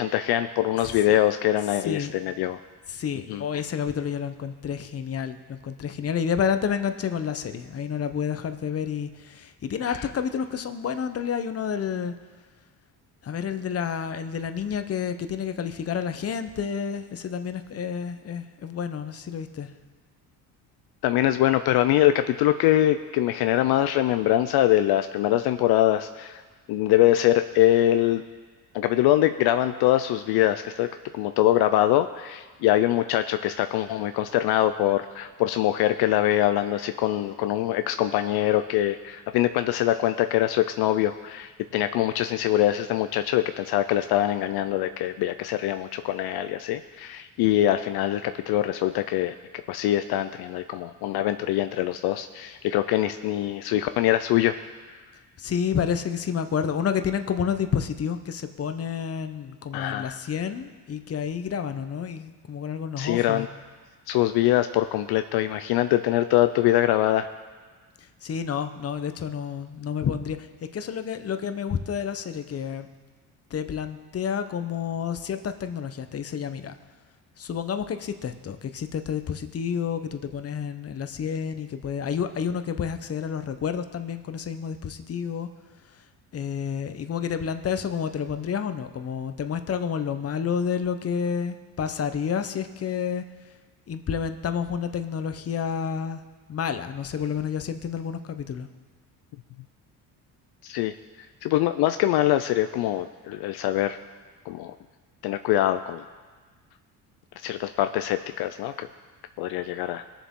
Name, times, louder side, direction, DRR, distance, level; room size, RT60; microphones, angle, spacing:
voice 1, 0.0-2.6 3.3-3.4 9.8-10.0 21.0-26.4 26.7-28.2 28.7-30.9 31.1-49.3 49.7-54.5 59.7-60.2 63.0-63.5 64.1-67.3 100.6-104.0 104.5-104.7 105.2-106.0 107.4-108.9 109.4-110.0, left 13 dB, 70° left, 9 dB, 0.5 m, -23 dB
voice 2, 2.9-12.1 13.2-19.7 55.4-63.5 68.2-72.9 73.5-76.8 77.4-85.5 86.3-93.2 93.9-96.2 96.5-98.7, left 7 dB, 35° left, 9 dB, 0.9 m, -29 dB
20.0 x 7.1 x 3.7 m, 1.5 s
cardioid pair, 85°, 40 cm